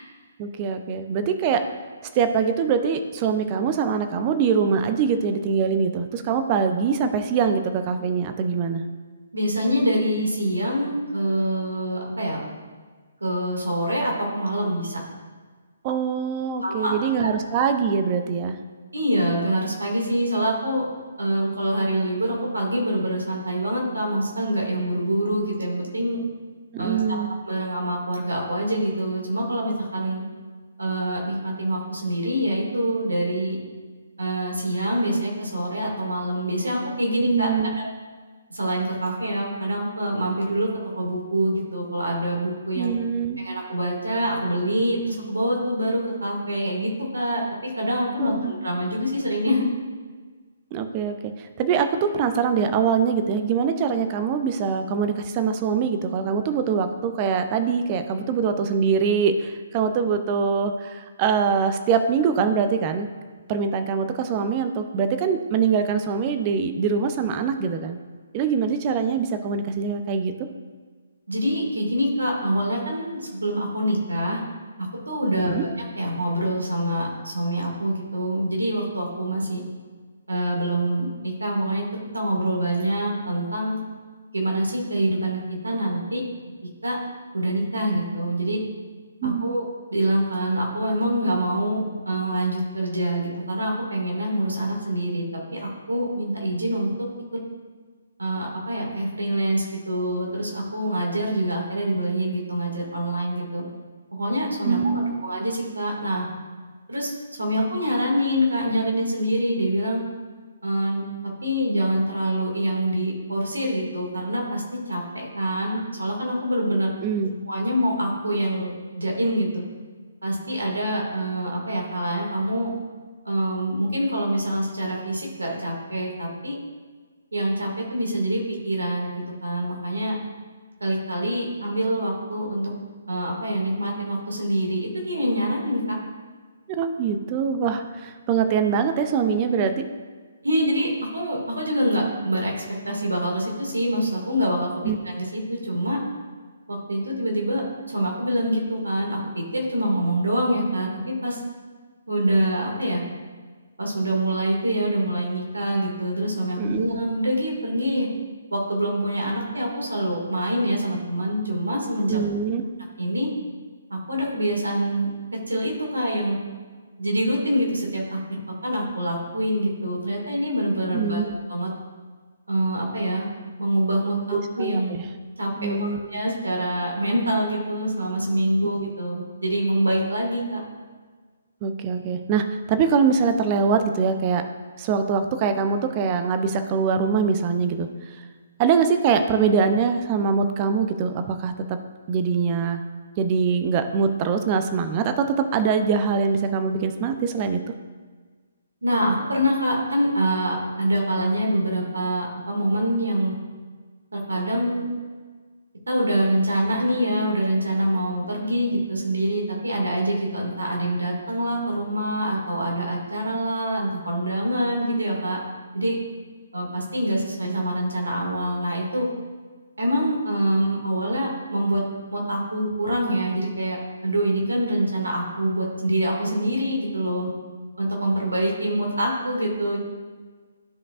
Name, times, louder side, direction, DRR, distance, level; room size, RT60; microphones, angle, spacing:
voice 1, 0.4-1.6 2.1-8.8 15.8-18.6 26.7-27.3 37.2-37.8 42.8-43.4 48.2-48.5 50.7-63.1 63.5-68.0 68.3-70.3 75.3-75.6 89.2-89.5 104.6-105.2 117.0-117.3 136.7-139.8 144.8-145.0 156.6-156.8 162.1-162.6 170.9-171.4 174.3-175.0 175.6-176.2 181.6-184.4 184.8-188.2 188.6-191.8 192.1-192.8 193.2-197.6, right 6 dB, 25° right, 8 dB, 0.6 m, -23 dB
voice 2, 9.3-12.4 13.2-15.0 16.6-16.9 17.2-17.3 18.9-20.8 21.2-26.2 26.8-30.2 30.8-33.6 34.2-37.5 37.8-37.9 38.5-42.9 43.4-49.7 71.3-74.4 74.8-75.6 76.0-79.6 80.3-81.8 82.1-83.8 84.3-86.2 86.8-87.0 87.3-88.6 89.2-89.6 89.9-91.8 92.1-95.2 95.5-95.6 95.9-96.9 98.2-103.6 104.1-106.3 106.9-110.0 110.6-111.1 111.4-114.6 114.9-116.9 117.5-119.6 120.2-122.7 123.2-126.6 127.3-129.1 129.4-130.1 130.8-132.7 133.1-136.0 140.4-144.7 145.0-146.0 146.7-147.6 147.9-151.4 152.1-153.0 153.8-158.1 158.5-162.2 163.0-163.3 164.1-165.1 165.5-166.4 167.0-171.2 171.5-171.7 172.5-173.3 173.6-175.0 175.4-180.6 198.8-203.3 204.1-204.8 205.9-215.4 215.7-216.0 216.5-219.1 219.8-221.8 222.1-227.3 227.8-229.8, right 1 dB, 75° right, -2 dB, 2.3 m, -25 dB
12.0 x 5.3 x 2.5 m, 1.5 s
figure-of-eight pair, 135°, 0 cm